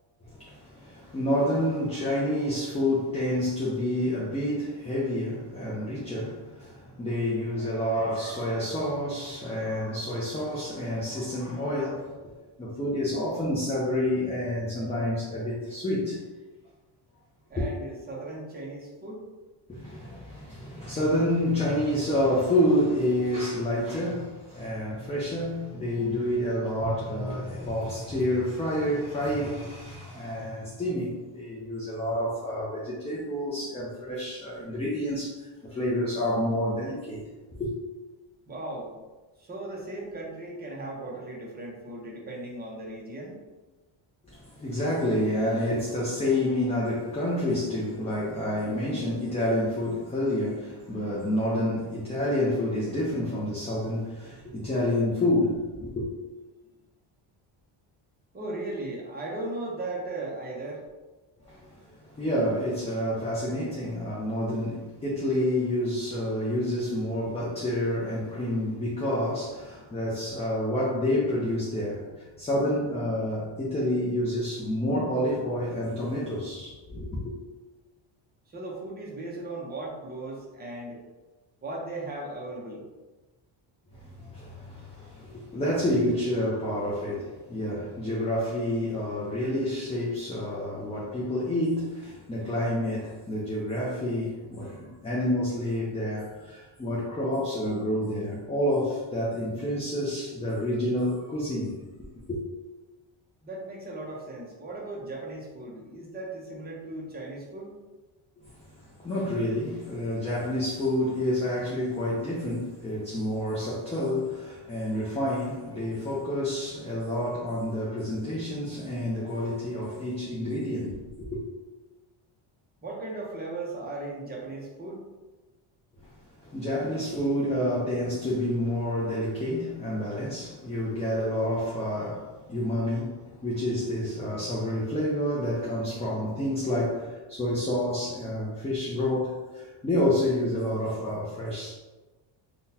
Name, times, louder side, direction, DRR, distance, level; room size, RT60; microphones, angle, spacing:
voice 1, 0.2-12.3 12.6-16.2 17.6-17.7 19.7-37.2 37.5-37.7 44.3-56.1 61.4-77.3 83.9-101.8 102.3-102.4 108.4-108.5 108.7-121.4 126.0-126.1 126.4-141.7, left 1 dB, 15° left, -6 dB, 0.5 m, -29 dB
voice 2, 17.5-19.3 38.5-39.0 39.4-43.4 58.3-60.8 78.5-81.0 81.6-82.8 103.4-107.8 122.8-125.0 132.9-133.0, right 2 dB, 20° right, -3 dB, 0.8 m, -37 dB
3.7 x 2.3 x 2.7 m, 1.2 s
cardioid pair, 120°, 48 cm